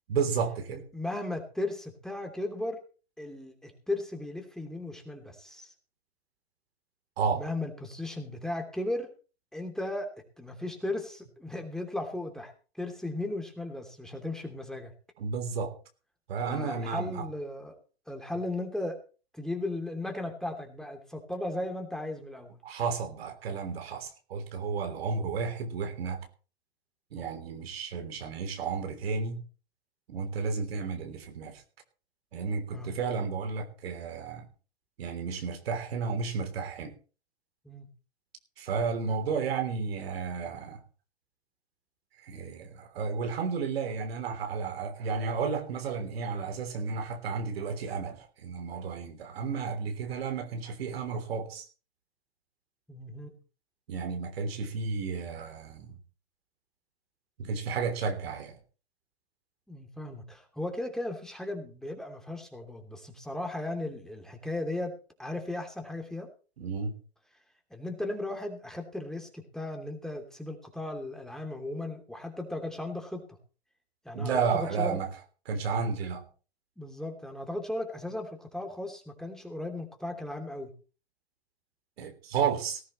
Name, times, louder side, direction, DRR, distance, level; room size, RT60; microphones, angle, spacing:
voice 1, 0.1-0.8 7.2-7.4 15.2-15.8 16.3-17.3 22.6-26.3 27.1-29.4 30.1-31.6 32.3-34.5 35.0-36.9 38.6-40.8 42.2-51.7 53.9-56.0 57.4-58.6 66.6-66.9 74.1-75.1 75.5-76.3 82.0-82.8, right 5 dB, 65° right, 6 dB, 3.4 m, -32 dB
voice 2, 0.7-2.8 3.2-5.7 7.3-9.1 9.5-14.9 16.5-17.8 18.1-19.0 19.3-22.6 32.7-33.0 37.6-37.9 52.9-53.3 59.7-66.3 67.7-73.2 74.0-75.0 76.8-80.7, left 1 dB, ahead, 3 dB, 2.9 m, -36 dB
18.5 x 14.5 x 3.2 m, 0.36 s
hypercardioid pair, 115°, 32 cm